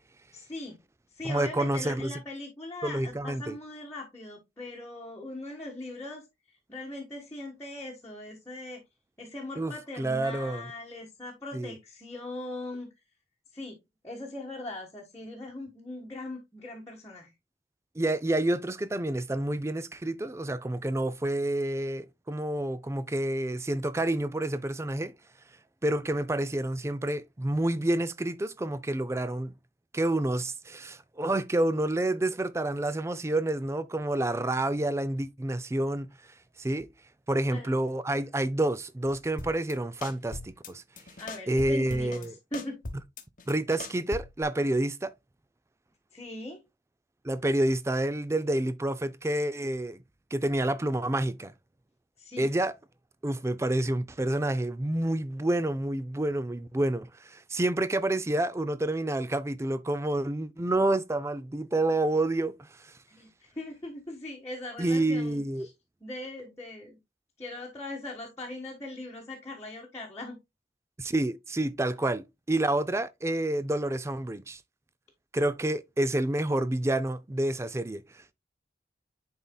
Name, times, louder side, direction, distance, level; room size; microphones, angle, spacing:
voice 1, 0.3-0.8 1.1-8.8 9.2-12.9 13.5-17.3 37.5-37.8 41.2-42.8 46.1-46.6 52.2-52.5 63.1-65.7 66.0-67.0 67.4-70.4, left 2 dB, 15° left, 1.3 m, -40 dB
voice 2, 1.2-2.1 2.8-3.6 9.6-10.6 11.5-11.7 18.0-25.1 25.8-29.5 29.9-36.1 36.6-36.9 37.3-40.8 41.5-42.3 43.5-45.1 47.2-50.0 50.3-51.5 52.4-52.7 53.2-62.9 64.8-65.7 71.0-74.6 75.3-78.2, right 1 dB, 15° right, 0.4 m, -28 dB
sound 1, 39.4-39.7 40.0-40.7 41.0-42.3 42.5-44.4, left 2 dB, 50° left, 1.0 m, -40 dB
10.5 x 4.1 x 2.2 m
head